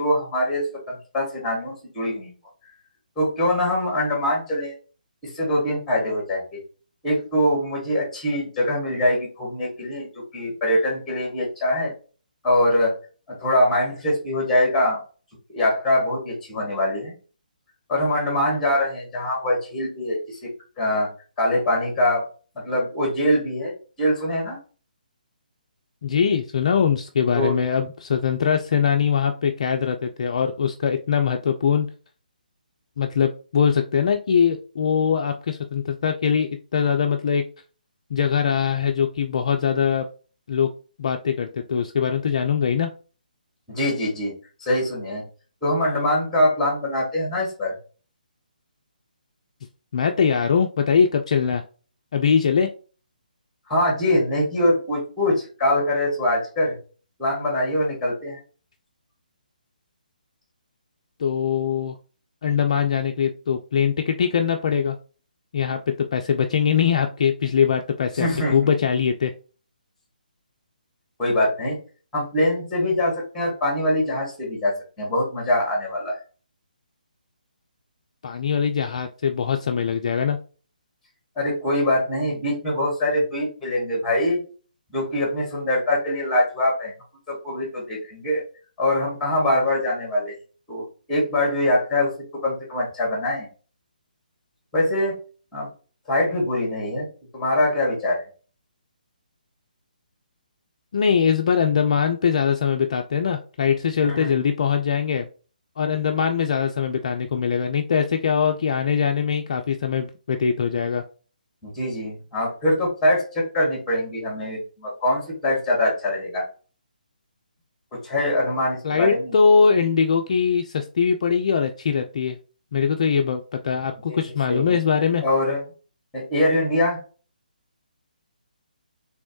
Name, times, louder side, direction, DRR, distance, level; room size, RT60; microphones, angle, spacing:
voice 1, 0.0-2.3 3.2-4.7 5.2-6.6 7.0-11.9 12.4-12.9 13.3-15.0 15.5-17.1 17.9-20.5 20.8-21.1 21.4-22.2 22.5-24.6 27.3-27.6 43.7-44.3 44.6-45.2 45.6-47.7 53.7-56.8 57.2-58.4 68.1-68.7 71.2-71.8 72.1-76.2 81.3-84.4 84.9-86.9 87.3-88.4 88.8-90.4 90.7-93.5 94.7-95.2 95.5-95.7 96.1-97.1 97.3-98.3 104.1-104.3 111.6-116.4 117.9-119.4 124.1-124.2 124.5-124.8 125.2-125.6 126.1-127.0, left 1 dB, 10° left, -2 dB, 1.7 m, -23 dB
voice 2, 26.0-31.9 33.0-37.4 38.1-40.1 40.5-40.7 41.0-42.9 49.9-51.6 52.1-52.7 61.2-62.0 62.4-65.0 65.5-65.8 66.1-69.3 78.2-80.4 100.9-105.3 105.8-111.0 118.8-122.4 122.7-125.2, left 6 dB, 45° left, 5 dB, 0.3 m, -22 dB
3.4 x 3.0 x 3.0 m, 0.38 s
figure-of-eight pair, 140°, 5 cm